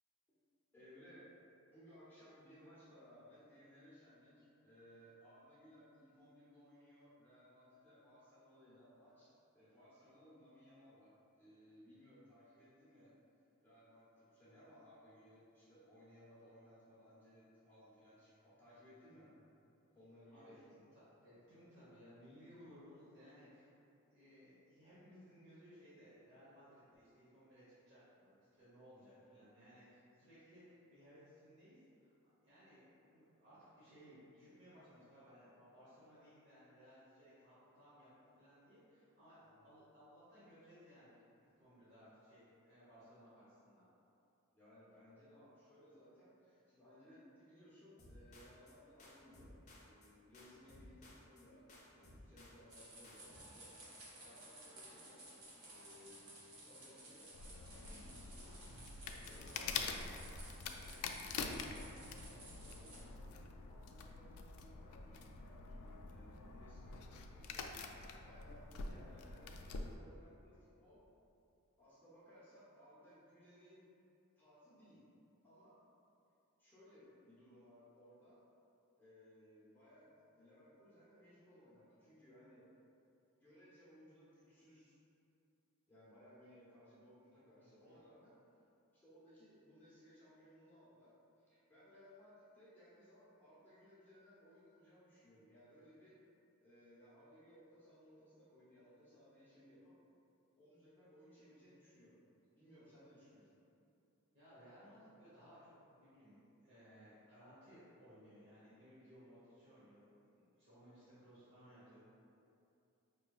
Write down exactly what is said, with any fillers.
Emre, bugün akşam bir maç var abi. Evde şenlik. Ee, Arda Güler ilk on birde oynuyor. Real Madrid'de Barcelona ile maç. Ee, Barcelona'da Lamine Yamal var. Ee, bilmiyorum takip ettin mi Real Madrid'i bu sene ama Arda Güler'i işte oynayamadı, oynatmadı, anca etti falan filan. Hiç fa- takip ettin mi? Konuları Abi bilmiyorum. ettim ta ettim tabii ya, milli gururumuz yani. E, hepimizin gözü şeyde, Real Madrid'de işte ilk on bire çıkacak mı, işte ne olacak filan, yani sürekli bir hevesindeyiz. Yani artık bir şey düşünmeye başlamıştık abi, hani Barcelona değil de yani Real düşecek, hata mı yaptık filan diye, ama Allah- Allah'tan göreceğiz yani ilk on birde artık şey, e, Barcelona karşısında. Yani bence de abi şöyle zaten. Şimdi Ancelotti biliyorsun e, Real'den de ayrılıyor. E, resmen yeni takımıyla e, bu sene de Barcelona'da başlayacak. Hatta şöyle söyleyeyim. E, bu sezonki e, resmi ayarladığı ayarladığı futbol aslına bakarsan Arda Güler'in tarzı değil. Ama şöyle bir durum vardı orada. Ee, bayağı Leverkusen de mecbur oynattı. Çünkü hani görece oyuncuları güçsüz. Yani Bayern Münih'e karşı, Dortmund'a karşı. Ona rağmen işte oradaki Bundesliga şampiyonluğunu aldılar. Ben Real Madrid'de geldiği zaman Arda Güler üzerinden bir oyun kuracağını düşünüyorum. Yani öyle bir e, ya Arda Güler orta sahanın ortasına koyun. Yani orta saha değişimi yapıp onun üzerinden bir oyun çevireceğini düşünüyorum. Bilmiyorum sen ne düşünüyorsun? Ya Real Madrid böyle daha çok ne bileyim, e, garanti oynuyor yani, ne bileyim Diego Modric oynuyor, işte onun öncesinde Kroos falan oynatıyor.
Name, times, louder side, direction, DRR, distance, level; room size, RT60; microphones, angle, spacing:
voice 1, 0.7-1.3 1.7-13.1 13.6-19.3 19.9-20.7 28.9-29.0 39.5-39.7 44.5-58.5 58.9-59.0 59.2-60.4 60.7-67.7 68.2-71.0 71.8-73.9 74.4-75.0 75.4-75.8 76.6-78.4 79.0-82.7 83.4-85.0 85.9-88.4 88.9-91.1 91.4-96.2 96.6-100.0 100.6-102.2 102.6-103.6, equal, 10° left, -11 dB, 0.9 m, -62 dB
voice 2, 20.3-20.8 21.2-23.7 24.1-32.1 32.4-38.1 38.4-41.1 41.6-43.8 59.0-59.4 68.8-69.4 87.6-88.0 104.3-110.1 110.3-112.0, equal, 55° right, -12 dB, 1.1 m, -61 dB
sound 1, 48.0-48.7 49.0-50.1 50.3-51.4 51.7-52.8 53.0-53.4, left 1 dB, 35° left, 0.6 m, -59 dB
sound 2, 52.7-63.0, right 1 dB, 85° right, 1.0 m, -56 dB
sound 3, 57.3-70.0, left 4 dB, 85° left, 0.3 m, -46 dB
5.1 x 3.0 x 2.3 m, 2.7 s
head